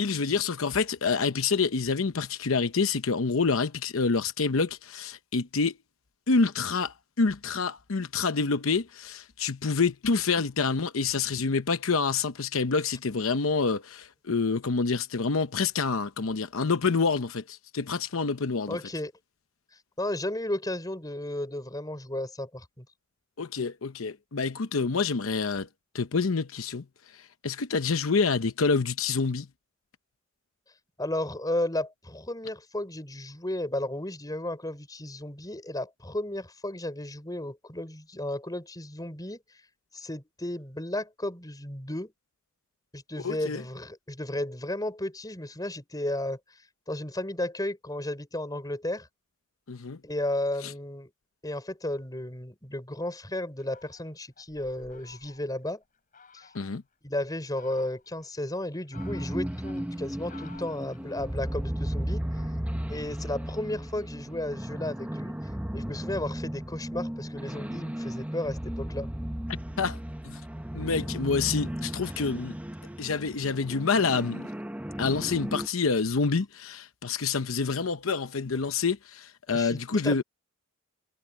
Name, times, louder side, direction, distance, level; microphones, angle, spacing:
voice 1, 0.0-5.7 6.3-18.8 23.4-25.7 25.9-26.8 27.1-29.5 43.2-43.6 49.7-50.0 50.6-50.7 56.5-56.8 69.8-70.0 70.2-70.4 70.7-72.6 73.0-74.4 75.0-80.2, left 4 dB, 85° left, 0.8 m, -27 dB
voice 2, 18.7-19.1 20.0-22.9 31.0-39.4 39.9-42.1 42.9-46.4 46.9-49.1 50.0-51.1 51.4-55.8 56.3-56.5 57.0-62.2 62.9-65.3 65.7-69.1 79.5-80.2, left 1 dB, 20° left, 5.6 m, -33 dB
Fowl, 53.6-55.6 56.1-56.7 57.3-58.3 58.7-61.5, left 5 dB, 40° left, 7.5 m, -53 dB
sound 1, 58.9-75.7, equal, 5° right, 0.7 m, -35 dB
head